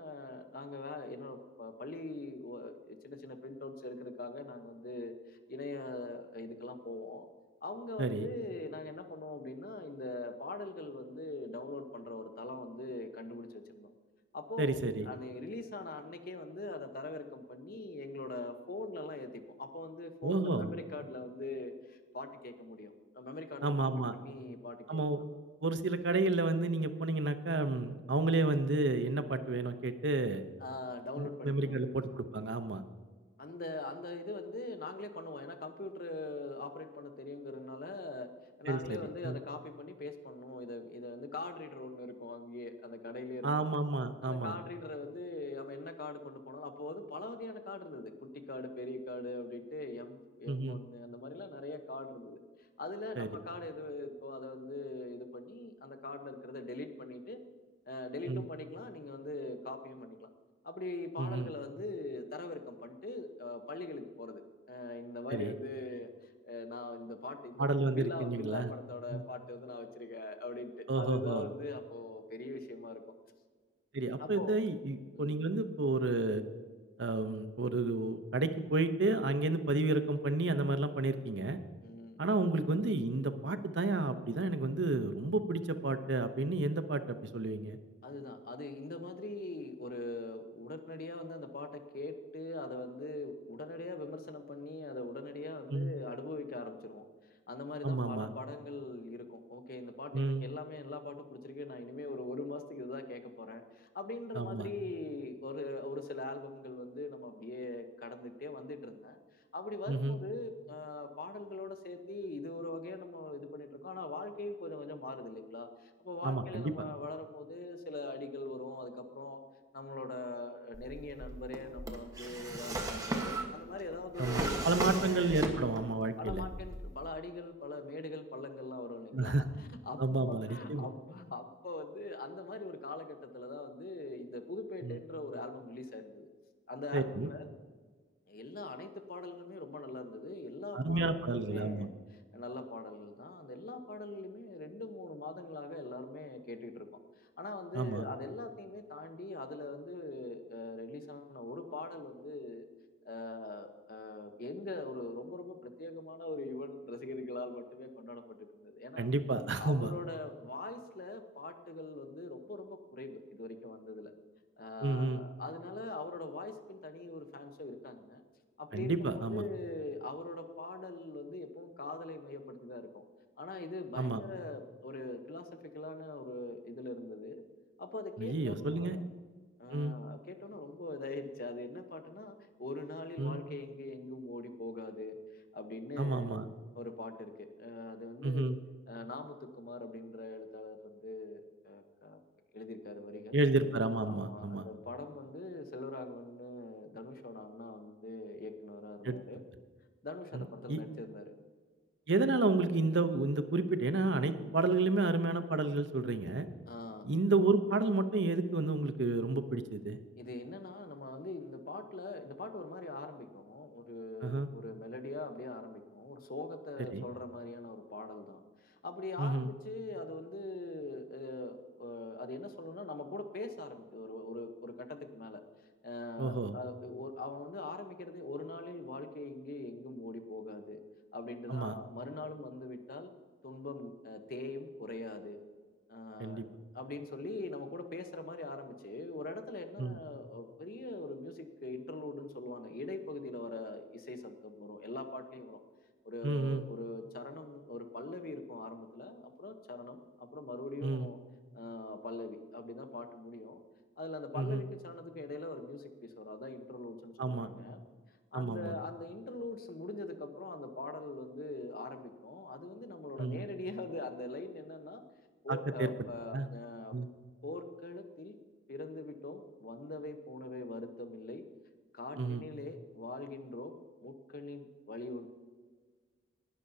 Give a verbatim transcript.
அ நாங்க வே என்னோட ப பள்ளி ஒ சின்ன சின்ன பிரிண்ட் அவுட்ஸ் எடுக்கிறதுக்காக நாங்க வந்து இணைய இதுக்கெல்லாம் போவோம். அவங்க சரி. வந்து நாங்க என்ன பண்ணுவோம் அப்டின்னா, இந்த பாடல்கள் வந்து டவுன்லோட் பண்ற ஒரு தளம் வந்து கண்டுபிடிச்சு வச்சிருந்தோம். அப்போ சரி, சரி. அது ரிலீஸ் ஆன அன்னைக்கே வந்து அத தரவிறக்கம் பண்ணி எங்களோட ஃபோன்லலாம் ஏத்திப்போம். அப்போ வந்து ஃபோன்ல ஓஹோ! மெமரி கார்ட்ல வந்து பாட்டு கேட்க முடியும். மெமரி கார்ட்ல ஆமா, ஆமா. கனெக்ட் பண்ணி பாட்டு ஆமா. கேட்கலாம். ஒரு சில கடைகள்ல வந்து நீங்க போனீங்கன்னாக்கா, ம் அவங்களே வந்து என்ன பாட்டு வேணும் கேட்டு ஆ ம் டவுன்லோட் பண்ணி மெமரி கார்ட்ல தருவாங்க. போட்டு குடுப்பாங்க. ஆமா. அந்த அந்த இது வந்து நாங்களே பண்ணுவோம். ஏன்னா கம்ப்யூட்டர் ஆப்பரேட் பண்ண தெரியுங்கிறதுனால, சரி, நாங்களே சரி. வந்து ம். அத காப்பி பண்ணி பேஸ்ட் பண்ணோம். இத இத வந்து கார்ட் ரீடர் ஒண்ணு இருக்கும் அங்கேயே. அந்த கடையிலேயே இருக்கும். ஆமாமா. அந்த ஆமா. கார்ட் ரீடர வந்து நம்ம என்ன கார்டு கொண்டு போனாலும் அப்போ வந்து பல வகையான கார்டு இருந்தது. குட்டி கார்டு, பெரிய கார்டு அப்டின்ட்டு எம் எம் ம்ஹ்ம். ஒன்று அந்த மாரிலாம் நெறைய கார்டு இருந்தது. அதுல சரி. நம்ம கார்டு எது இருக்கோ அத வந்து இது பண்ணி, அந்த கார்ட்ல இருக்கிறத டெலீட் பண்ணிட்டு, அ ம். டெலீட்டும் பண்ணிக்கலாம். நீங்க வந்து காப்பியும் பண்ணிக்கலாம். அப்படி ம்ஹ்ம். பாடல்கள வந்து தரவிறக்கம் பண்ணிட்டு, அ பள்ளிகளுக்கு போறது. அ இந்த மாரி சரி. வந்து அ நான் இந்த பாட்டு இந்த பாடல் பில்லா பில்லா வந்திருக்குன்னீங்களா? படத்தோட ம். பாட்டு வந்து நான் வச்சிருக்கேன் அப்டின்ட்டு. ஓஹோஹோ! அதுதான் வந்து அப்போ பெரிய விஷயமா இருக்கும். சரி. அப்ப அப்போ இந்த இ இப்போ ம். நீங்க வந்து இப்போ ஒரு அம் ஒரு கடைக்கு போயிட்டு, அங்கேருந்து பதிவிறக்கம் பண்ணி அந்த மாரிலாம் பண்ணியிருக்கீங்க. ம். ஆனா உங்களுக்கு வந்து இந்த பாட்டு தான்யா அப்படிதான் எனக்கு வந்து ரொம்ப பிடிச்ச பாட்டு அப்படின்னு எந்த பாட்டு அப்படி சொல்லுவீங்க? அதுதான். அது இந்த மாதிரி ஒரு உடனடியா வந்து அந்த பாட்ட கேட்டு, அத வந்து உடனடியா விமர்சனம் பண்ணி, அத உடனடியா வந்து ம். அனுபவிக்க ஆரம்பிச்சுருவோம். அந்த மாரி தான் பல ஆமாமா. படங்கள் இருக்கும். ஓகே இந்த பாட்டு ம். எனக்கு எல்லாமே எல்லா பாட்டும் புடிச்சிருக்கு. நான் இனிமே ஒரு 1 மாசத்துக்கு இதுதான் கேட்க போறேன். அப்படின்ற ஆமா. மாதிரி ஒரு ஒரு சில ஆல்பம்கள் வந்து நம்ம அப்படியே கடந்துகிட்டே வந்துட்டு இருந்தேன். அப்படி ம்ஹ்ம். வரும்போது அ பாடல்களோட சேர்த்தி இது ஒரு வகையா நம்ம இது பண்ணிட்டு இருக்கோம். ஆனா வாழ்க்கையும் கொஞ்சம் கொஞ்சம் மாறுது இல்லைங்களா? அப்போ ஆமா. வாழ்க்கையில நம்ம கண்டிப்பா. வளரும்போது சில அடிகள் வரும். அதுக்கப்புறம் நம்மளோட நெருங்கிய நண்பரே நம்மள வந்து ஏதாவது பண்றது. அந்த மாரி ஏதாவது ஒரு ஆமா. பல மாற்றங்கள் ஏற்படும். ஆமா பல வாழ்க்கையில. மார்க்கெட் பல அடிகள், பல மேடுகள், பள்ளங்கள்லாம் வரும் இல்லைங்களா? அப்போ ஆமாமா. நிச்சயமா. அப்ப அப்ப வந்து அந்த மாரி ஒரு காலகட்டத்தில தான் வந்து இந்த ம். புதுப்பேட்டைன்ற ஒரு ஆல்பம் ரிலீஸ் ஆயிருந்தது. அந்த சரி. ஆல்பம்ல எல்லா அனைத்து பாடல்களுமே ரொம்ப நல்லா இருந்தது. எல்லா அருமையான பாடல்களுமே பாடல்கள். ஆமா. நல்ல பாடல்கள் தான். அந்த எல்லா பாடல்களையுமே ரெண்டு, மூணு மாதங்களாக எல்லாருமே கேட்டுட்டு இருக்கோம். ஆனா வந்து ஆமா. அது எல்லாத்தையுமே தாண்டி அதுல வந்து அ ரிலீஸ் ஆன ஒரு பாடல் வந்து அ அ எங்க ஒரு ரொம்ப ரொம்ப பிரத்யேகமான ஒரு யுவன் ரசிகர்களால் மட்டுமே கொண்டாடப்பட்டுட்டு இருந்தது. ஏன்னா, கண்டிப்பா. ஆமா. அவரோட வாய்ஸ்ல பாட்டுகள் வந்து ரொம்ப ரொம்ப குறைவு இதுவரைக்கும் வந்ததுல. ஆ ம், ம். அதனால அவரோட வாய்ஸ்க்குன்னு தனி ஒரு ஃபேன்ஸும் இருக்காங்க. அப்படி கண்டிப்பா. இருக்கும்போது, ஆமா, அவரோட பாடல் வந்து எப்பவும் காதலை மையப்படுத்தி தான் இருக்கும். ஆனா இது ஆமா. பயங்கர ஒரு பிலாசபிக்கலான ஒரு இதுல இருந்தது. அப்ப அத ஐய்யய்யோ! கேட்டோன சொல்லுங்க. ஆ ம், கேட்டோனே ரொம்ப இதாயிருச்சு. அது என்ன பாட்டுன்னா, "ஒரு நாளில் ம். வாழ்க்கை எங்கே எங்கும் ஓடி போகாது" அப்படின்னு ஆமாமா. ஒரு பாட்டு இருக்கு. அ அது வந்து ம்ஹ்ம். அ நா. முத்துக்குமார் அப்படின்ற எழுத்தாளர் வந்து அ க எழுதியிருக்காரு வரிகள். எழுதியிருப்பாரு. ஆமா, ஆமா, ஆமா. ஆமா. அந்த படம் வந்து செல்வராகவன்னு தனுஷோட அண்ணா வந்து இயக்குனரா இருந்தாரு. எடுத்திருப்பாரு. தனுஷ் அந்த ம். இ படத்துல நடிச்சிருந்தாரு. எதனால உங்களுக்கு இந்த இந்த குறிப்பிட்ட ஏன்னா அனைத்து பாடல்களுமே அருமையான பாடல்கள் சொல்றீங்க. ஆ. இந்த ஒரு பாடல் மட்டும் எதுக்கு வந்து உங்களுக்கு ரொம்ப பிடிச்சது? இது என்னன்னா, நம்ம வந்து இந்த பாட்டுல இந்த பாட்டு ஒரு மாரி ஆரம்பிக்கும். ஒரு ஆஹ. ஒரு மெலோடியா அப்படியே ஆரம்பிக்கும். ஒரு சோகத்த சரி. சொல்ற மாரியான ஒரு பாடல் தான். அப்படி ம்ஹ்ம். ஆரம்பிச்சு அது வந்து அ அ அது என்ன சொல்லணும்னா, நம்ம கூட பேச ஆரம்பிக்குது ஒரு ஒரு ஒரு கட்டத்துக்கு மேல. அ ஓஹோ! அ ஒ அவன் வந்து ஆரம்பிக்கிறதே, "ஒரு நாளில் வாழ்க்கை இங்கே எங்கும் ஓடி போகாது" அப்படின்ட்டு ஆமா. தான். "மறுநாளும் வந்துவிட்டால் துன்பம் அ தேயும் குறையாது." ஆ கண்டிப்பா. அப்படின்னு சொல்லி நம்ம கூட பேசுற மாரி ஆரம்பிச்சு, ஒரு இடத்துல என்ன ம். அ பெரிய ஒரு மியூசிக் இன்டர்லூடுன்னு சொல்லுவாங்க. இடைப்பகுதியில வர இசை சப்தம் வரும். எல்லா பாட்டுலயும் வரும். ஒரு ம், ம், ஒரு சரணம், ஒரு பல்லவி இருக்கும் ஆரம்பத்துல. அப்புறம் சரணம், அப்புறம் மறுபடியும் ம். அ பல்லவி. அப்படிதான் பாட்டு முடியும். அதுல அந்த ம்ஹ்ம். பல்லவிக்கும், சரணத்துக்கும் இடையில ஒரு மியூசிக் பீஸ் வரும். அதான் இன்டர்லூட்ஸ்ன்னு ஆமா. சொல்லுவாங்க. அந்த ஆமாமா. அந்த இன்டர்லூட்ஸ் முடிஞ்சதுக்கப்புறம் அந்த பாடல் வந்து ஆரம்பிக்கும். அது வந்து நம்மளோட ம். நேரடியா வந்து அந்த லைன் என்னன்னா, போர் தாக்கத்த அ ப ஏற்படுத்துச்சா? அ ம். போர்க்களத்தில் பிறந்து விட்டோம். வந்தவை போனவை வருத்தம் இல்லை. ம்ஹ்ம். காட்டினிலே வாழ்கின்றோம். முட்களின் வழி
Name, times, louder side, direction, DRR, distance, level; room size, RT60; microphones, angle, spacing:
voice 1, 0.0-7.3 7.6-13.9 14.3-14.8 15.0-25.2 30.6-31.9 33.4-38.3 38.6-43.5 44.2-52.4 52.8-57.4 57.9-60.3 60.6-64.4 64.7-66.1 66.4-73.0 74.2-74.6 75.1-75.4 81.8-82.2 88.0-97.0 97.5-109.2 109.5-119.4 119.7-124.6 124.9-125.2 126.2-136.3 136.7-137.5 138.3-141.9 142.3-146.9 147.4-152.6 153.0-159.1 159.6-164.1 164.6-168.2 168.6-173.0 173.4-177.4 177.8-179.0 179.6-185.2 185.5-186.4 186.7-188.5 188.9-192.2 192.5-193.4 194.0-199.4 200.0-201.3 204.4-204.6 206.7-207.1 210.2-225.4 225.8-230.8 231.1-233.1 233.4-235.4 235.9-245.6 246.0-251.2 251.5-253.6 254.0-257.8 258.3-265.0 265.4-267.0 267.4-268.4 268.7-271.4 271.9-275.3, left 2 dB, 50° left, 8 dB, 1.0 m, -42 dB
voice 2, 14.6-15.1 20.2-20.7 23.6-24.1 24.9-25.2 25.6-30.4 31.2-32.8 38.7-39.0 39.2-39.4 43.4-44.6 50.5-50.8 53.2-53.3 58.3-58.4 61.2-61.5 65.3-65.5 67.6-68.7 69.1-69.2 70.9-71.5 73.9-76.4 77.0-81.6 82.2-87.8 95.7-95.9 97.8-98.3 100.1-100.4 104.4-104.7 109.9-110.2 116.2-116.7 124.2-126.4 129.1-129.4 130.0-130.9 134.8-135.0 136.9-137.3 140.7-141.9 147.7-148.0 159.0-159.9 164.8-165.2 168.7-169.4 174.0-174.2 178.2-179.0 179.7-180.0 183.2-183.4 186.0-186.5 188.2-188.6 193.3-194.7 199.0-199.2 200.3-200.8 202.1-206.5 207.0-210.0 214.2-214.5 216.9-217.0 219.2-219.5 226.2-226.5 231.5-231.7 236.2-236.4 239.8-240.0 246.2-246.6 250.8-251.1 254.3-254.6 257.2-257.5 258.3-258.7 263.2-263.5 265.5-265.9 266.3-266.5 266.9-267.1 272.2-272.4, right 2 dB, 75° right, 11 dB, 0.8 m, -31 dB
Drawer open or close, 120.7-125.9 126.2-127.1, right 1 dB, 20° right, 1.3 m, -37 dB
19.0 x 11.5 x 2.8 m, 1.4 s
head